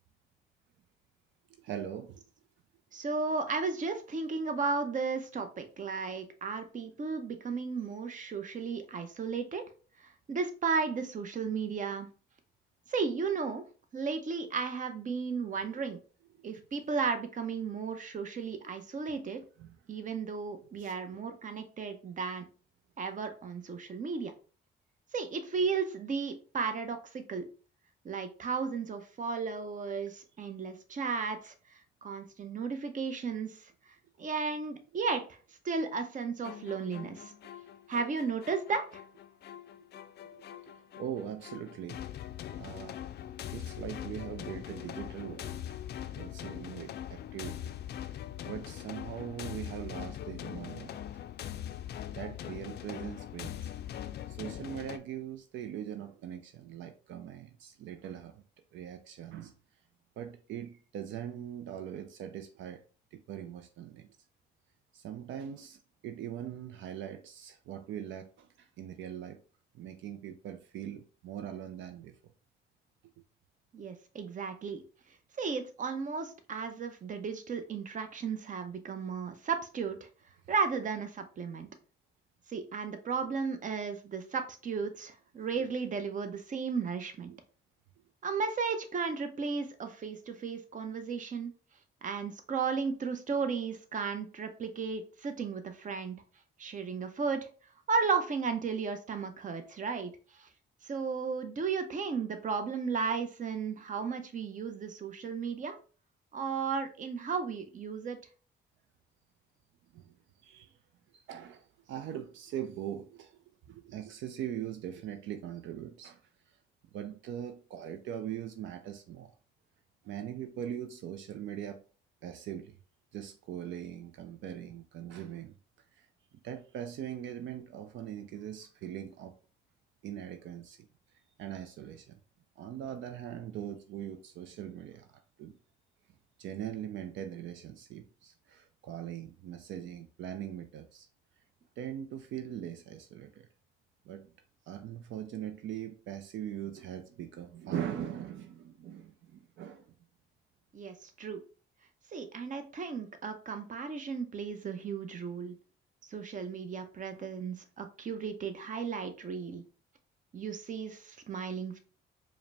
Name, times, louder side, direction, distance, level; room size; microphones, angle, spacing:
voice 1, 1.6-2.2 16.4-16.5 19.6-19.8 20.8-20.9 41.0-42.0 42.5-43.0 43.5-45.6 46.1-48.2 48.4-51.0 52.1-58.4 58.7-59.5 60.2-62.8 63.1-64.1 64.9-69.4 69.7-72.2 85.6-85.7 87.3-87.4 109.9-110.1 110.4-110.7 111.1-113.4 113.7-116.2 116.9-119.3 120.0-121.8 122.2-122.8 123.1-125.5 126.0-126.1 126.4-129.3 130.0-130.8 131.4-132.2 132.6-135.1 135.4-135.5 136.4-141.1 141.8-143.5 144.1-144.3 144.7-149.8, right 10 dB, 75° right, 0.4 m, -41 dB
voice 2, 2.9-9.6 10.0-12.1 12.9-13.6 13.9-16.0 16.4-19.4 19.9-22.5 23.0-24.3 25.1-27.4 28.0-31.5 32.0-33.7 34.2-35.4 35.6-37.3 37.9-39.0 73.7-74.8 75.4-80.1 80.5-81.7 82.5-87.3 88.2-91.5 92.0-96.2 96.6-97.5 97.9-100.5 100.8-105.8 106.3-108.2 150.7-151.4 152.1-155.5 156.1-159.6 160.3-161.8, right 5 dB, 40° right, 0.7 m, -34 dB
sound 1, 36.4-55.0, left 11 dB, 55° left, 0.4 m, -42 dB
4.8 x 2.1 x 3.3 m
cardioid pair, 90°, 20 cm